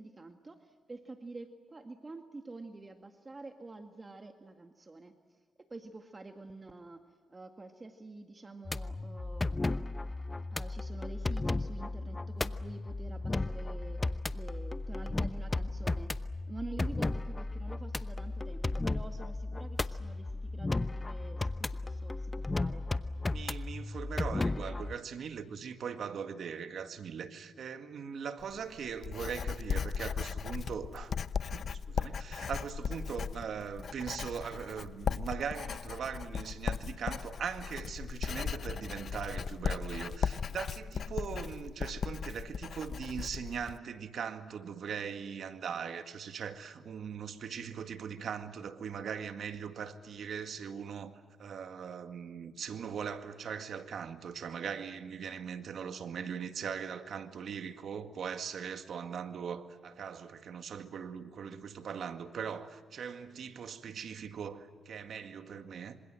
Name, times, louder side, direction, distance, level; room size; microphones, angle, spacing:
voice 1, 0.0-5.1 5.6-7.0 7.3-9.9 10.5-22.9, right 3 dB, 30° right, 1.9 m, -48 dB
sound 1, 8.6-25.0, left 2 dB, 25° left, 0.9 m, -35 dB
voice 2, 23.3-31.1 31.5-66.0, right 7 dB, 70° right, 1.9 m, -40 dB
Writing, 28.4-43.8, left 6 dB, 60° left, 0.8 m, -37 dB
26.5 x 26.0 x 7.7 m
cardioid pair, 70°, 0 cm